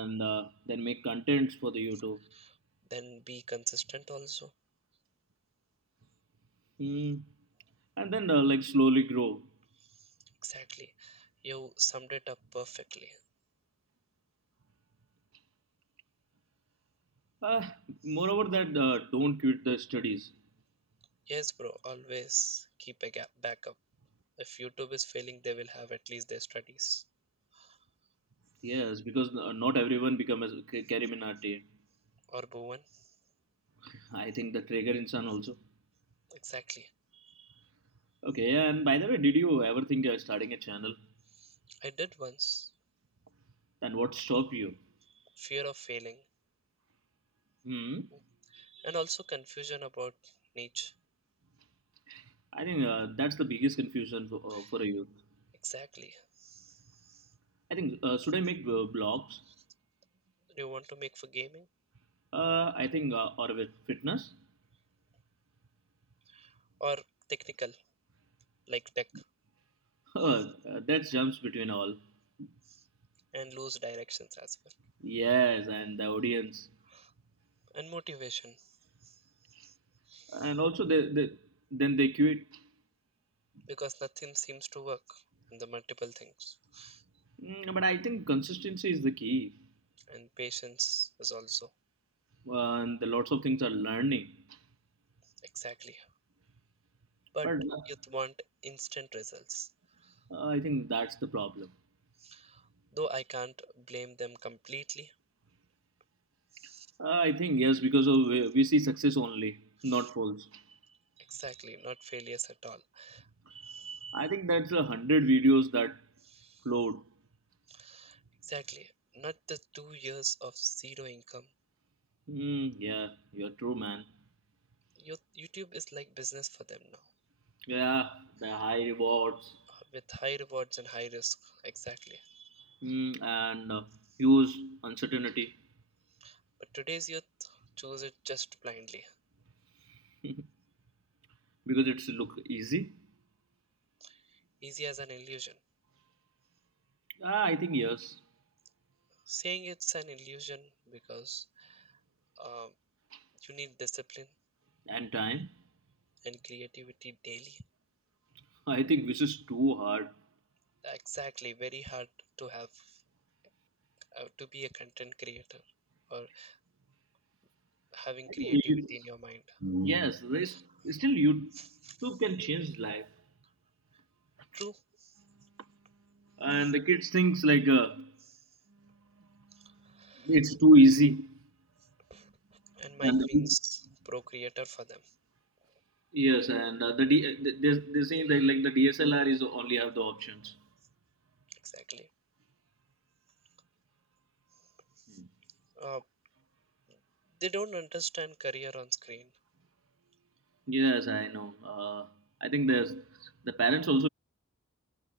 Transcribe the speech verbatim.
and uh, then make contents for the YouTube. Then be consistent also. Mm. And then uh, like slowly grow. Exactly. You summed it up perfectly. Uh, Moreover, that uh, don't quit the studies. Yes, bro. Always keep a gap backup. If YouTube is failing, they will have at least their studies. Yes, because uh, not everyone become as K- Carrie Minati. Or Bhuvan. I think the trigger insan also. Exactly. Okay, and by the way, did you ever think of starting a channel? I did once. And what stopped you? Fear of failing. Hmm. And also confusion about niche. I think uh, that's the biggest confusion for, uh, for a youth. Exactly. I think uh, should I make uh, blogs? Do you want to make for gaming? Uh, I think uh, or with fitness. Or technical, like tech, Uh, that jumps between all. and lose directions as well. Yes, and the audience, And motivation. and also they, they then they quit. Because nothing seems to work in the multiple things. Mm, but I think consistency is the key, And patience is also. uh, and the lots of things are learning. Exactly. But But youth want instant results. uh, I think that's the problem. Though I can't blame them completely. Uh, I think yes, because of we, we see success only, not false. Exactly, not failures at all. I think that's a hundred videos that flowed. Exactly. Not the two years of zero income. Mm, yeah, you're true, man. Youth, YouTube is like business for them now. Yeah, the high rewards, With high rewards and high risk. Exactly. mm, and uh, huge uncertainty. But today's youth choose it just blindly. Because it's look easy. Easy as an illusion. Ah, I think yes. Saying it's an illusion because uh, you need discipline And time. and creativity daily. I think this is too hard. Exactly, very hard to have uh, to be a content creator or having I think you, creativity in your mind. yes, there's still YouTube can change life, True. and the kids thinks like uh, it's too easy, And and mic the, means pro creator for them. yes, and uh, the D, they they say that like the D S L R is only have the options. Exactly. Uh, they don't understand career on screen. Yes, I know. Uh, I think there's the parents also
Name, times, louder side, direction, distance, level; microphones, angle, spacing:
voice 1, 0.0-2.2 6.8-7.2 8.0-9.5 17.4-17.8 18.0-20.3 28.6-31.6 33.8-35.6 38.2-41.0 43.8-44.8 47.6-48.1 52.1-52.2 52.5-55.1 57.7-59.4 62.3-64.3 70.1-72.0 75.0-76.7 80.3-81.4 81.7-82.6 87.4-89.5 92.5-94.6 97.4-97.8 100.3-101.7 107.0-110.6 114.1-116.0 116.6-117.0 122.3-124.0 127.7-129.6 132.8-133.9 134.2-135.6 140.2-140.5 141.7-142.9 147.2-148.2 153.1-153.2 154.9-155.5 158.7-160.1 168.4-169.0 169.6-171.5 172.0-173.1 176.4-178.1 180.2-181.3 183.0-183.5 186.1-190.6 195.2-195.3 200.7-202.1 202.4-204.1, right 2 dB, 70° right, 0.9 m, -29 dB
voice 2, 2.9-4.5 10.4-13.2 21.3-23.7 24.4-27.0 27.5-27.8 32.3-33.0 36.3-37.5 41.4-41.5 41.8-42.7 45.4-46.2 48.1-48.2 48.5-50.9 54.5-54.8 55.6-56.8 57.1-57.3 60.5-61.7 66.3-67.0 67.3-67.8 68.7-69.2 72.7-72.8 73.3-74.7 76.9-77.1 77.7-78.7 79.1-79.2 79.6-79.7 80.1-80.5 83.7-85.2 85.5-87.0 90.1-91.7 95.5-96.1 97.3-97.5 97.9-98.3 98.6-99.7 100.0-100.1 102.2-102.7 102.9-105.1 106.5-106.9 109.8-110.1 111.2-114.3 116.3-116.6 117.7-121.5 125.0-127.0 129.7-132.7 136.2-136.4 136.7-139.1 144.0-145.6 149.3-151.9 152.4-152.7 153.4-154.3 156.2-157.6 160.8-162.1 162.4-163.0 164.1-165.6 166.1-166.6 167.9-169.6 170.5-170.6 171.8-172.1 174.5-175.1 179.8-180.3 182.1-182.3 182.8-185.0 191.5-192.1 195.8-196.0 197.4-199.3, right 5 dB, 30° right, 5.7 m, -40 dB
head